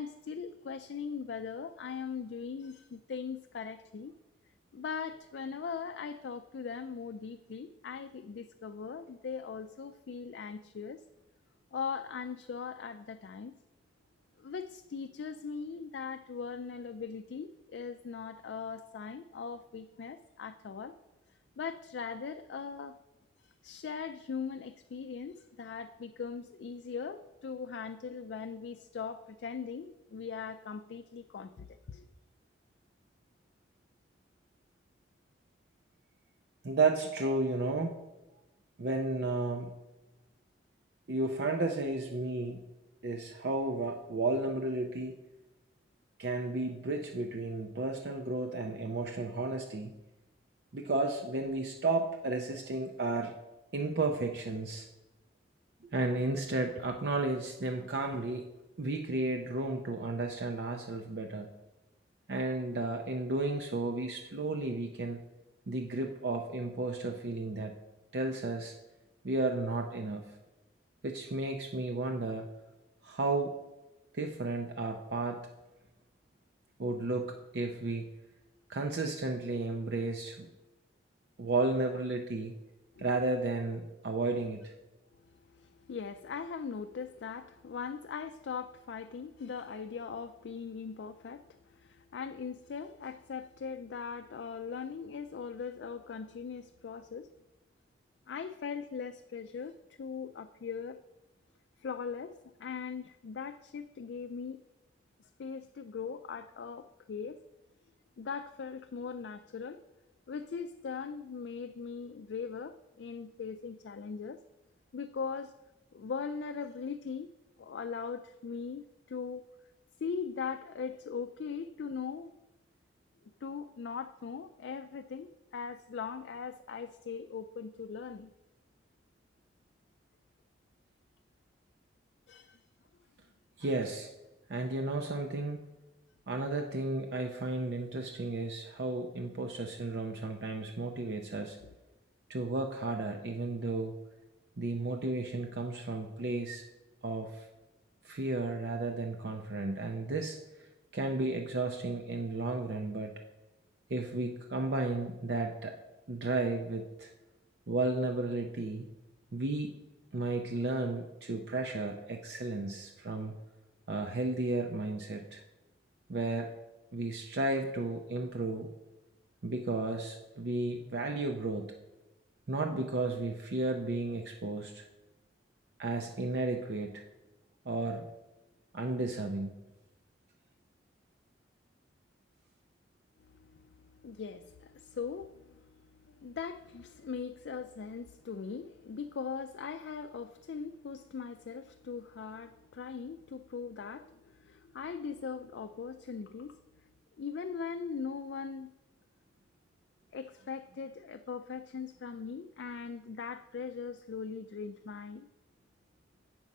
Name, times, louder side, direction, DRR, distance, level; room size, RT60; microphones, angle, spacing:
voice 1, 0.0-4.1 4.7-11.0 11.7-13.5 14.4-20.9 21.6-23.0 23.4-32.1 83.0-83.2 85.5-97.3 98.3-101.0 101.8-104.6 105.2-107.4 108.2-109.9 110.3-114.4 114.9-115.5 115.9-117.3 117.6-119.5 120.0-122.4 123.4-128.3 132.3-132.6 141.4-141.7 183.3-183.7 184.0-185.7 186.1-196.6 197.2-198.7 200.1-205.3, left 6 dB, 75° left, 8 dB, 0.4 m, -40 dB
voice 2, 36.6-37.9 38.8-39.7 41.1-42.6 43.0-45.2 46.2-49.9 50.7-53.3 53.7-54.9 55.9-58.5 58.8-61.5 62.3-65.2 65.7-67.8 68.1-68.7 69.2-70.3 71.0-72.5 73.0-73.5 74.1-75.5 76.8-78.0 78.7-80.5 81.4-82.5 83.0-84.7 133.6-134.1 134.5-135.6 136.3-141.6 142.3-143.9 144.6-146.6 147.0-147.5 148.0-150.4 150.9-153.1 153.9-155.7 156.1-157.1 157.7-158.9 159.3-159.8 160.1-163.3 163.9-165.4 166.1-166.5 166.9-168.7 169.4-171.7 172.5-174.8 175.8-177.0 177.7-178.0 178.7-179.5, right 2 dB, 60° right, 3 dB, 0.6 m, -33 dB
8.4 x 6.0 x 5.3 m, 1.0 s
head